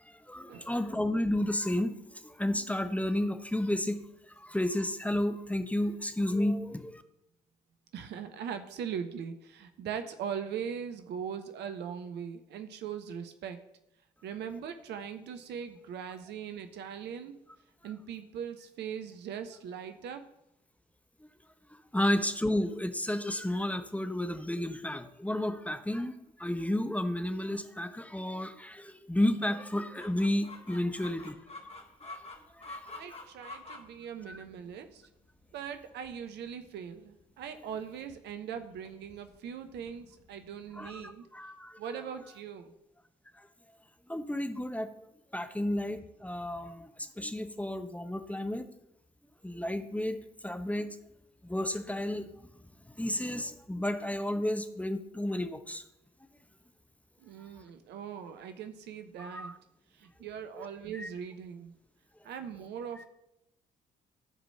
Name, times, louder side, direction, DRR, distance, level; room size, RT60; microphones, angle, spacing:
voice 1, 0.0-7.0 21.9-31.3 31.6-31.7 32.0-32.2 32.5-33.1 34.3-34.4 40.8-42.0 43.4-43.5 44.1-44.9 45.3-48.6 49.4-51.0 51.4-52.3 53.0-55.8 59.2-59.5 60.6-60.7 61.0-61.1 63.0-63.1, left 1 dB, 5° left, 8 dB, 0.9 m, -32 dB
voice 2, 7.9-13.6 14.2-17.4 17.8-20.2 32.9-35.1 35.5-41.3 41.8-42.7 45.6-45.7 57.2-59.5 59.9-61.7 62.2-63.0, right 7 dB, 60° right, 9 dB, 0.9 m, -40 dB
Chicken rooster, 30.0-41.1, left 2 dB, 30° left, 2.1 m, -50 dB
12.5 x 5.0 x 6.7 m, 0.84 s
figure-of-eight pair, 40°, 20 cm